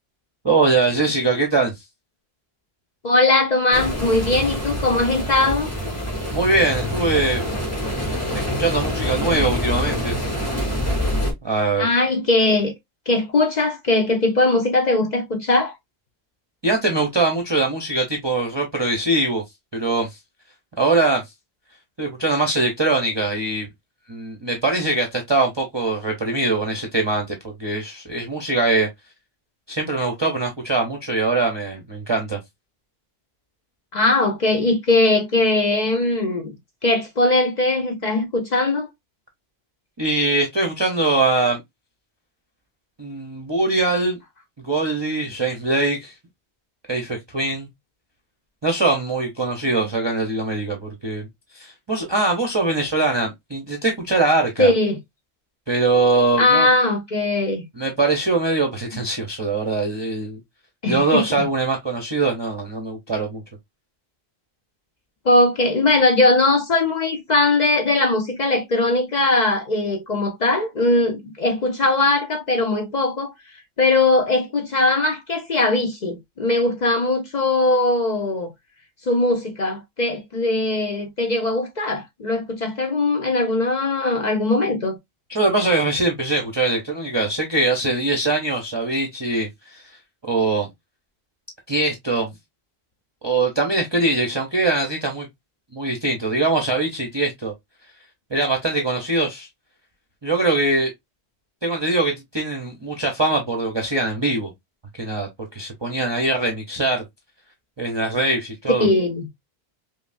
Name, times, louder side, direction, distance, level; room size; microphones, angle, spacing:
voice 1, 0.4-1.8 6.3-7.4 8.6-10.2 11.4-11.9 16.6-19.4 19.7-20.2 20.8-21.2 22.0-23.7 24.1-28.9 29.7-32.4 40.0-41.6 43.0-44.2 44.6-46.1 46.9-47.7 48.6-51.3 51.5-54.7 55.7-56.7 57.8-60.4 60.9-63.4 85.3-89.8 90.2-90.7 91.7-92.3 93.2-95.3 95.7-97.5 98.3-99.5 100.2-100.9 101.6-104.5 105.0-107.0 107.8-108.9, right 2 dB, 30° right, 0.7 m, -22 dB
voice 2, 3.0-5.7 11.8-12.7 13.1-15.7 33.9-36.6 36.8-38.9 54.6-55.0 56.4-57.6 60.8-61.5 65.3-73.3 73.8-78.5 79.1-85.0 108.8-109.3, left 2 dB, 50° left, 0.7 m, -20 dB
sound 1, 3.7-11.3, equal, 15° left, 2.0 m, -25 dB
5.4 x 2.1 x 2.4 m
omnidirectional pair, 1.0 m